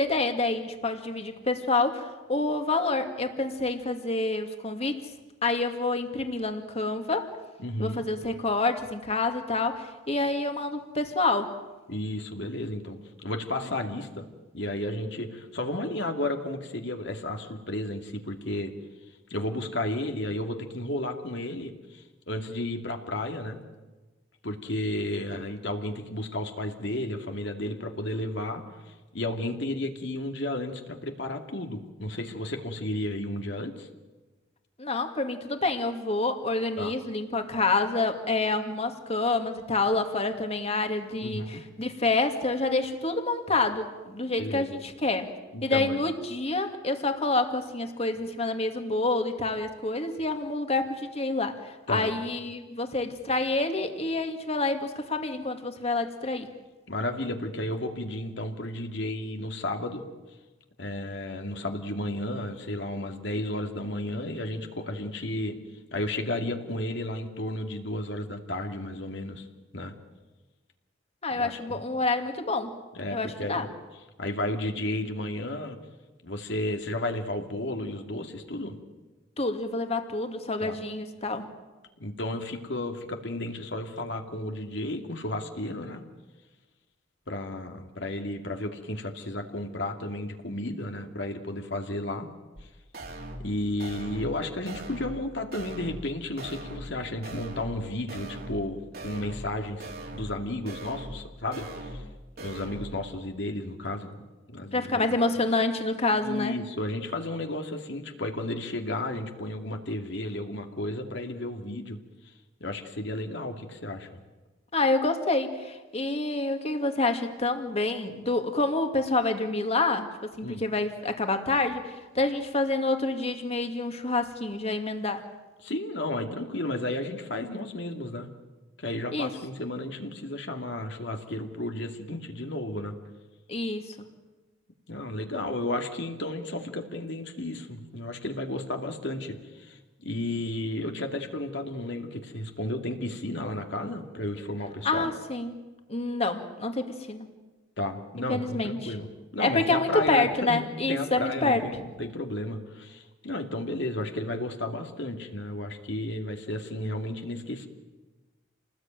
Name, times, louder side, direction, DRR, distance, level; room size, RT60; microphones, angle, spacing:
voice 1, 0.0-5.0 5.4-7.3 7.8-11.5 34.8-45.3 45.6-56.5 71.2-72.7 73.1-73.7 79.4-81.5 104.7-106.6 114.7-125.3 129.1-129.3 133.5-134.0 144.8-145.5 145.9-147.3 148.3-149.0 149.4-151.6, left 2 dB, 35° left, 6 dB, 2.3 m, -27 dB
voice 2, 7.6-8.0 11.9-14.2 14.5-18.7 19.3-23.6 24.4-33.9 36.8-36.9 41.2-41.6 44.4-44.8 45.5-46.0 51.9-52.1 56.9-60.0 60.8-65.5 65.9-69.5 69.7-69.9 71.3-71.8 72.9-73.7 74.2-75.8 76.2-78.8 80.6-80.8 82.0-86.0 87.3-92.3 93.4-102.0 102.4-104.2 104.5-105.2 106.2-112.0 112.6-114.2 120.4-120.6 125.6-128.3 128.8-132.9 134.9-145.1 147.8-149.1 149.3-150.6 150.9-157.7, left 1 dB, 65° left, 4 dB, 2.6 m, -33 dB
sound 1, 92.6-92.7 92.9-93.5 93.8-94.4 94.7-95.2 95.5-96.1 96.4-96.9 97.2-97.8 98.1-98.7 98.9-99.5 99.8-100.4 100.7-101.2 101.5-102.1 102.4-102.9, right 1 dB, 55° right, 3.3 m, -40 dB
28.5 x 19.5 x 9.1 m, 1.2 s
head